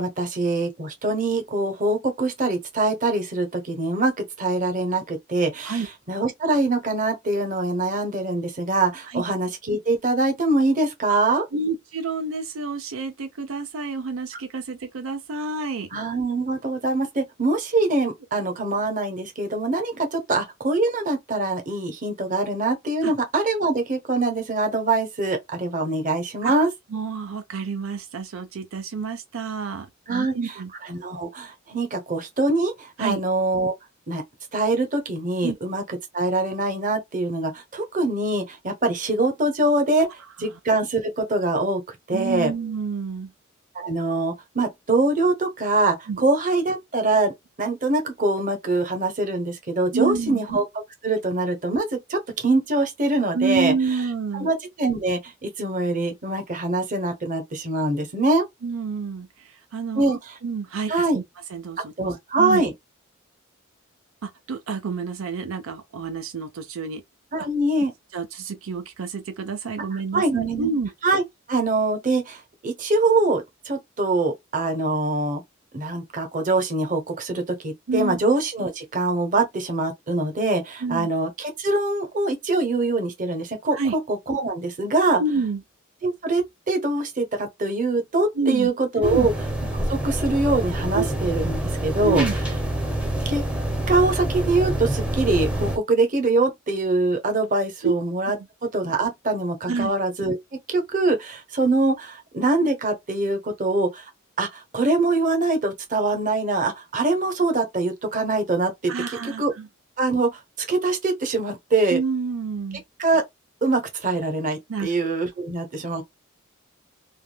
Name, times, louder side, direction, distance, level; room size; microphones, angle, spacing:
voice 1, 0.0-4.1 4.4-11.4 15.9-26.7 30.1-30.3 30.9-33.7 34.1-34.2 34.5-35.8 36.1-40.1 40.4-41.8 42.1-42.5 43.7-47.3 47.6-50.6 51.0-53.7 54.4-58.5 60.0-60.3 60.9-61.2 62.0-62.7 67.3-67.9 69.9-70.7 71.0-71.2 71.5-75.4 75.7-83.8 84.1-85.2 86.0-89.3 89.7-92.2 93.3-93.4 93.9-100.4 100.7-104.0 104.4-108.9 109.2-109.5 110.0-112.0 113.0-113.2 113.6-116.0, right 2 dB, 40° right, 0.9 m, -23 dB
voice 2, 11.5-15.9 23.0-23.1 26.4-26.6 26.9-30.7 33.0-33.2 35.4-35.6 42.1-43.3 46.1-46.2 49.9-50.4 53.3-54.5 58.6-61.2 61.5-62.6 64.2-67.0 67.4-67.5 68.1-70.9 77.9-78.2 80.8-81.1 83.7-83.9 85.2-85.6 88.4-88.7 89.0-89.3 90.9-91.0 92.0-92.3 97.8-97.9 99.7-99.9 108.9-109.7 111.9-112.8 114.7-114.9, right 4 dB, 80° right, 0.5 m, -28 dB
sound 1, 89.0-95.8, right 1 dB, 5° right, 0.6 m, -26 dB
3.4 x 2.2 x 2.2 m
head